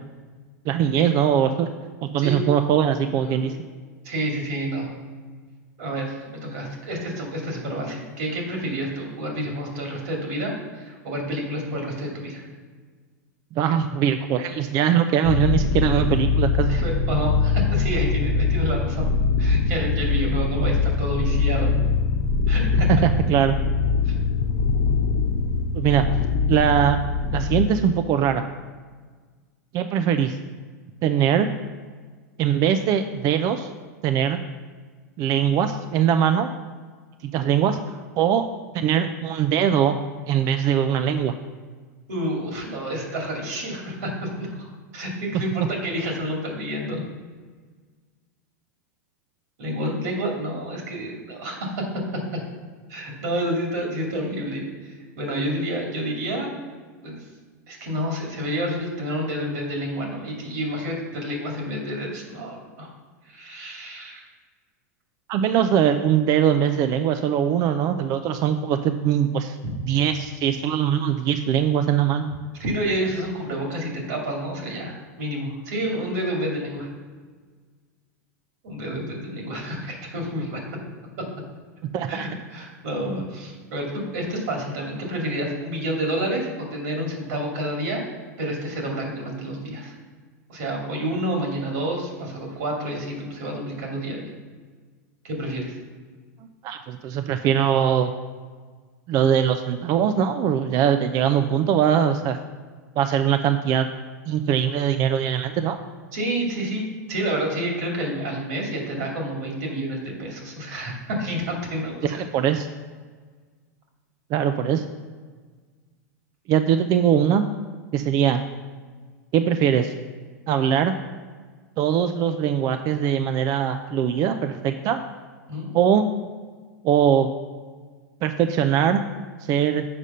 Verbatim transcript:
Las niñez, ¿no? O, o cuando nos Sí, fuimos jóvenes, así como quien dice. sí, sí, sí, no. A ver, me toca. Este es este es súper básico. ¿Qué, qué preferirías tú? ¿Jugar videojuegos todo el resto de tu vida o ver películas por el resto de tu vida? Ah, videojuegos, ya es lo que hago, yo ni siquiera veo películas casi. Oh, sí, ahí tienes, ahí tienes la razón. Ya, ya el videojuego no va a estar todo viciado. Claro. Pues mira, la, la siguiente es un poco rara. ¿Qué preferís? ¿Tener, en vez de dedos, tener lenguas en la mano, distintas lenguas, o tener un dedo en vez de una lengua? Uf, no, está rarísimo. No, no importa que elijas, solo perdiendo. Lengua, lengua, no, es que no. No, eso sí está, sí está horrible. Bueno, yo diría, yo diría, pues, es que no, se, se vería horrible tener un dedo en vez de lengua, ¿no? Y, y imagínate tener lenguas en vez de dedos. No, no. Al menos eh, un dedo en vez de lengua, solo uno, ¿no? El otro son como este, mm, pues diez, si es solo la mano, diez lenguas en la mano. Sí, no, ya eso es un cubrebocas y te tapas, ¿no? O sea, ya, mínimo. Sí, un dedo en vez de lengua. Un dedo en vez de lengua. Que está muy raro. No. A ver, tú- esto es fácil también. ¿Qué preferirías? ¿Un billón de dólares o tener un centavo cada día, pero este se dobla durante los días? O sea, hoy uno, mañana dos, pasado cuatro y así se va duplicando día a día. ¿Qué prefieres? Ah, pues entonces prefiero lo de los centavos, ¿no? Porque ya de- llegando a un punto va, o sea, va a ser una cantidad increíble de dinero diariamente, ¿no? Sí, sí, sí. Sí, la verdad, sí, creo que al, al mes ya te da como veinte millones de pesos. O sea, imagínate, ¿no? O Es que sea, por eso, claro, por eso. Ya yo te tengo una que sería, ¿qué prefieres? ¿Hablar todos los lenguajes de manera fluida, perfecta, ¿mm? o, o perfeccionar, ser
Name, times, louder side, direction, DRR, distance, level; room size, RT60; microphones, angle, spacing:
voice 1, 0.7-1.7 2.0-3.6 13.6-16.8 22.9-23.6 25.7-26.1 26.5-27.0 27.3-28.4 29.7-30.4 31.0-31.5 32.4-33.7 34.0-34.4 35.2-36.5 37.2-38.5 38.7-40.0 40.3-41.3 65.3-69.6 69.8-72.3 81.9-82.3 96.6-98.1 99.1-102.4 103.0-103.9 104.3-105.8 112.0-112.7 114.3-114.8 116.5-117.4 117.9-118.4 119.3-119.9 120.5-120.9 121.8-125.0 125.7-126.1 126.8-127.3 128.2-129.0 129.5-129.9, right 9 dB, 40° right, 8 dB, 0.5 m, -21 dB
voice 2, 4.0-4.9 5.8-12.5 16.7-19.0 19.4-21.7 22.5-22.9 24.0-24.1 42.1-44.7 44.9-47.0 49.6-51.8 52.9-56.5 57.0-57.3 57.7-62.9 63.2-64.2 69.6-69.8 72.6-76.9 78.6-80.6 81.2-81.3 82.1-88.0 88.4-89.9 90.5-94.3 95.2-95.8 106.1-106.8 107.1-112.2 125.5-125.8, right 1 dB, 70° right, 0 dB, 2.4 m, -29 dB
sound 1, 15.2-27.7, left 4 dB, 75° left, 1.0 m, -22 dB
6.8 x 4.9 x 5.5 m, 1.5 s
hypercardioid pair, 105°, 9 cm